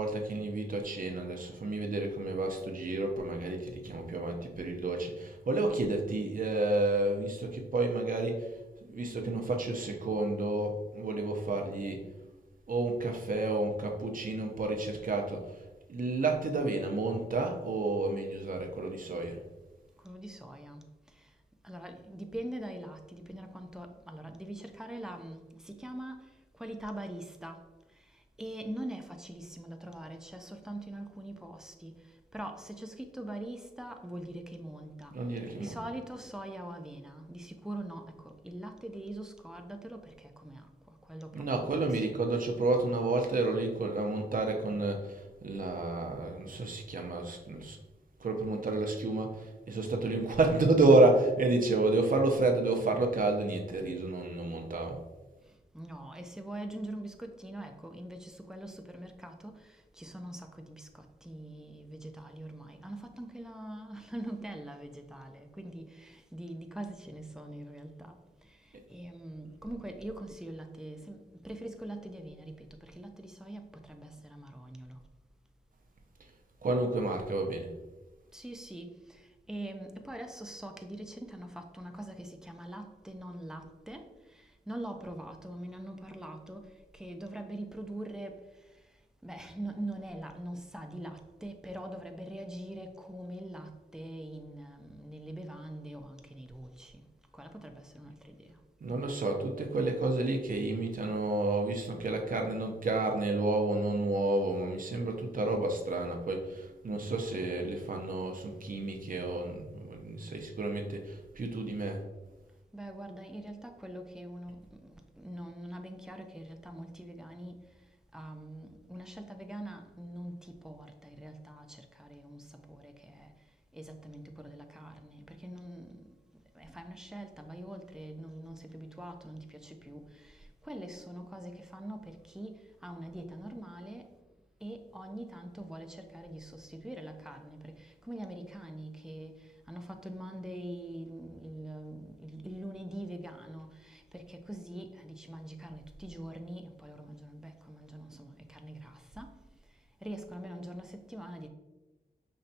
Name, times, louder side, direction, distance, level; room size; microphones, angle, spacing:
voice 1, 0.0-8.5 8.8-12.0 12.7-15.4 15.9-19.4 35.1-35.8 41.3-47.8 48.2-55.0 76.6-77.7 98.8-112.0, right 2 dB, 55° right, 0.7 m, -30 dB
voice 2, 20.0-20.8 21.6-26.3 26.6-27.6 28.4-31.9 32.3-35.1 35.5-42.0 55.7-59.6 59.9-68.2 68.9-75.0 78.3-79.2 79.5-84.1 84.7-86.7 86.9-88.4 89.2-97.0 97.3-98.3 112.7-117.6 118.1-123.3 123.7-126.0 126.5-130.4 130.6-134.1 134.6-139.3 139.7-149.3 150.0-151.5, right 1 dB, 5° right, 0.5 m, -43 dB
5.5 x 3.1 x 2.7 m
wide cardioid pair, 95°, 17 cm